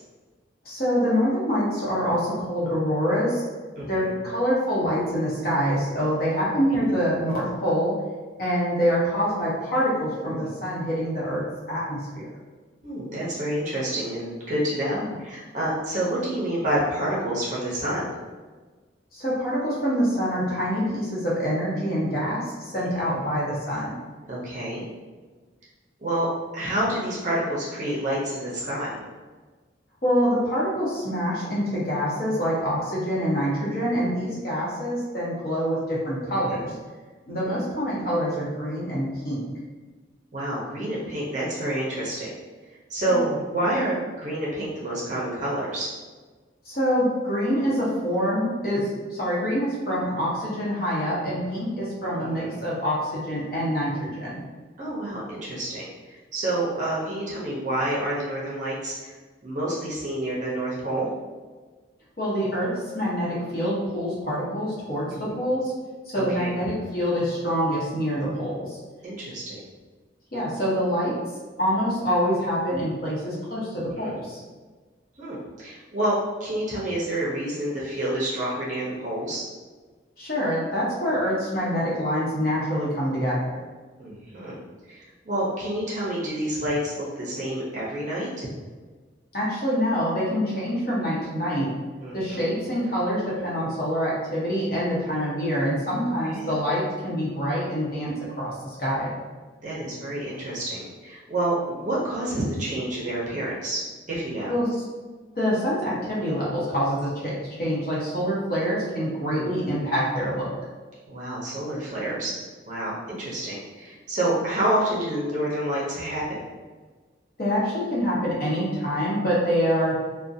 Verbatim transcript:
So the northern lights are also called auroras. They're Okay. colorful lights in the sky. So they happen near the North Pole and they are caused by particles from the sun hitting the Earth's atmosphere. Hmm, that's very interesting and good to know. Um, so, what do you mean by particles from the sun? So particles from the sun are tiny pieces of energy and gas sent Mhm. out by the sun. Okay. Well, how do these particles create lights in the sky? Well, the particles smash into gases like oxygen and nitrogen, and these gases then glow with different colors. The most common colors are green and pink. Wow, green and pink. That's very interesting. So, Yeah. why are green and pink the most common colors? So green is a form is sorry, green is from oxygen high up and pink is from a mix of oxygen and nitrogen. Oh, wow, interesting. So, uh, can you tell me why are the northern lights mostly seen near the North Pole? Well, the Earth's magnetic field pulls particles towards the Hmm. poles, so the Okay, magnetic field is strongest near the poles. interesting. Yeah, so the lights almost always happen in places close to the poles. Hmm. Well, can you tell me, is there a reason the field is stronger near the poles? Sure, that's where Earth's magnetic lines naturally come together. Hmm. Well, can you tell me, do these lights look the same every night? Actually, no, they can change from night to night. The Hmm. shapes and colors depend on solar activity and the time of year, and sometimes the Okay, light can be bright and dance across the sky. that is very interesting. Well, what causes the change in their appearance, if you know? Well, s- the sun's activity levels causes a ch- change, like solar flares can greatly impact their look. Wow, solar flares. Wow, interesting. So, how often do the northern lights happen? They actually can happen anytime, but they are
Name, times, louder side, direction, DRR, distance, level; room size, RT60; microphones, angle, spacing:
voice 1, 0.6-3.4 3.9-7.9 8.4-12.3 14.9-15.1 19.1-23.9 30.0-36.7 37.3-39.4 43.1-43.2 46.6-54.4 62.2-65.7 66.1-68.6 70.3-71.1 71.6-74.4 80.2-83.5 89.3-91.7 92.1-99.1 104.5-104.7 105.4-107.3 107.6-110.5 117.4-119.9, equal, 55° left, -7 dB, 0.9 m, -25 dB
voice 2, 3.8-4.2 10.2-10.5 12.8-18.1 23.1-23.2 24.3-24.8 26.0-26.3 26.5-29.0 34.0-34.2 36.2-36.6 37.4-37.6 40.3-42.3 42.9-45.9 52.3-52.6 54.8-59.1 59.4-61.1 65.1-65.5 66.1-66.6 69.0-69.6 73.9-74.2 75.2-79.4 84.0-84.6 84.9-88.5 92.0-92.5 96.1-96.5 99.6-103.8 104.1-104.5 109.3-109.5 111.1-112.3 112.7-116.5, right 1 dB, 40° right, -6 dB, 0.5 m, -28 dB
2.5 x 2.1 x 2.6 m, 1.4 s
head